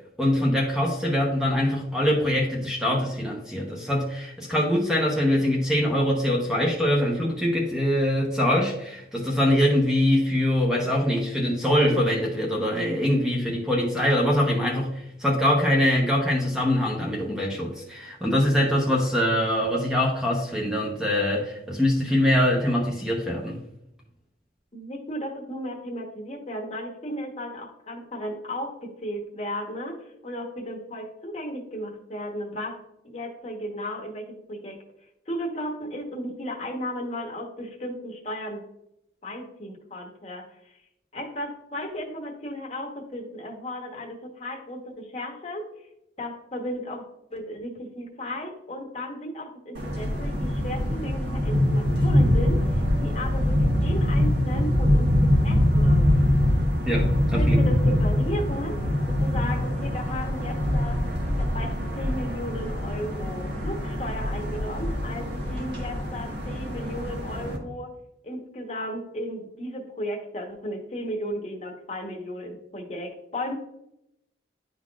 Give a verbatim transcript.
Und von der Kasse werden dann einfach alle Projekte des Staates finanziert. Das hat, es kann gut sein, dass wenn du jetzt irgendwie zehn Euro C O zwei Steuer für ein Flugticket äh, zahlst, dass das dann irgendwie für, weiß auch nicht, für den Zoll verwendet wird oder irgendwie für die Polizei oder was auch immer. Einfach, es hat gar, keine, gar keinen Zusammenhang dann mit Umweltschutz. Und das ist etwas, was, äh, was ich auch krass finde und äh, das müsste viel mehr thematisiert werden. Nicht nur, dass es nur mehr thematisiert werden soll, ich finde, es sollte auch transparent aufgezählt werden, ne? Und auch für den Volk zugänglich gemacht werden, was jetzt genau in welches Projekt zugeflossen ist und wie viele Einnahmen man aus bestimmten Steuern beiziehen konnte. Etwas solche Informationen herauszufinden erfordert eine total große Recherche. Das verbindet auch mit richtig viel Zeit und dann sind auch das Interesse, die schwer zugängliche Informationen sind, die aber wirklich den Einzelnen von uns betreffen. Ja, auf jeden Fall. Das separieren, sozusagen, okay, wir haben jetzt das Beispiel zehn Millionen Euro Flugsteuer eingenommen, also gehen jetzt zehn Millionen Euro insgesamt in diese Projekte, also von den zehn Millionen gehen dann zwei Millionen ins Projekt Bäume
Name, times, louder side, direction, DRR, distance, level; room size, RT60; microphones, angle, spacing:
voice 1, 0.2-23.6 56.8-57.1 57.3-57.6, left 1 dB, 5° right, -2 dB, 0.8 m, -23 dB
voice 2, 24.7-29.9 30.2-32.8 33.0-34.8 35.3-38.6 39.2-40.5 41.1-45.7 46.2-56.1 57.3-58.8 59.1-61.0 61.4-67.9 68.2-73.5, equal, 35° left, 1 dB, 1.1 m, -35 dB
sound 1, 49.7-67.6, left 1 dB, 65° right, 1.5 m, -24 dB
10.5 x 3.9 x 2.4 m, 0.82 s
head